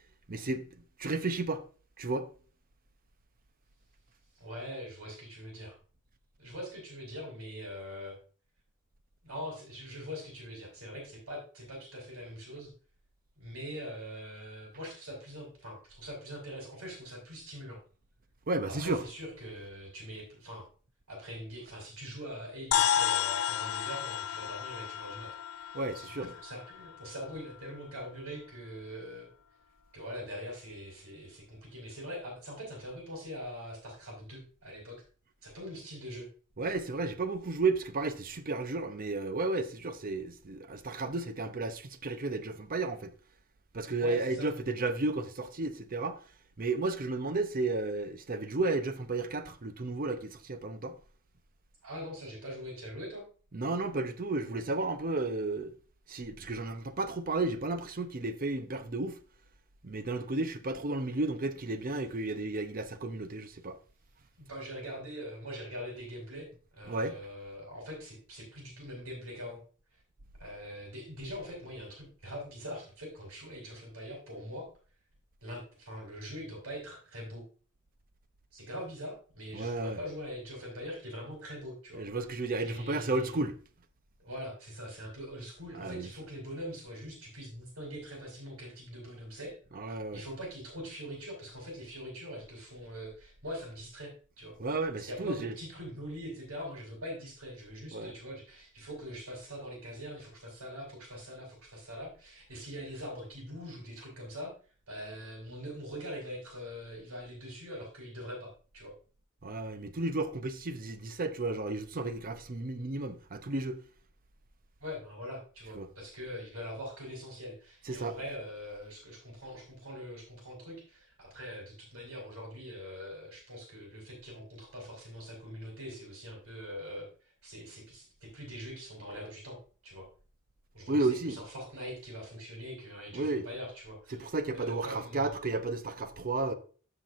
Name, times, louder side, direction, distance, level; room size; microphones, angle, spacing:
voice 1, 0.3-0.6 1.0-1.6 2.0-2.3 18.5-19.0 25.7-26.3 36.6-43.1 43.7-46.2 46.6-51.0 53.5-55.7 56.1-59.2 59.8-63.8 66.9-67.2 79.5-80.0 81.9-83.5 85.8-86.1 89.8-90.2 94.6-95.5 97.9-98.1 109.4-113.8 115.8-115.9 117.9-118.2 130.9-131.4 133.1-133.4 134.1-136.5, right 2 dB, 40° right, 0.7 m, -33 dB
voice 2, 4.3-5.8 6.4-8.2 9.2-12.7 13.4-17.8 18.7-20.7 21.1-25.8 26.0-29.3 29.9-35.0 35.4-36.3 44.0-44.5 51.8-53.3 64.4-66.5 66.7-69.6 70.4-74.7 75.4-77.4 78.5-82.0 82.6-83.3 84.2-89.6 89.8-94.1 94.4-94.5 95.0-104.5 104.9-108.9 114.8-127.1 127.4-129.6 129.8-130.1 130.7-134.2 134.5-135.3, equal, 80° right, 4.2 m, -43 dB
sound 1, 22.7-27.3, left 9 dB, 80° left, 0.4 m, -32 dB
13.5 x 5.9 x 2.5 m
head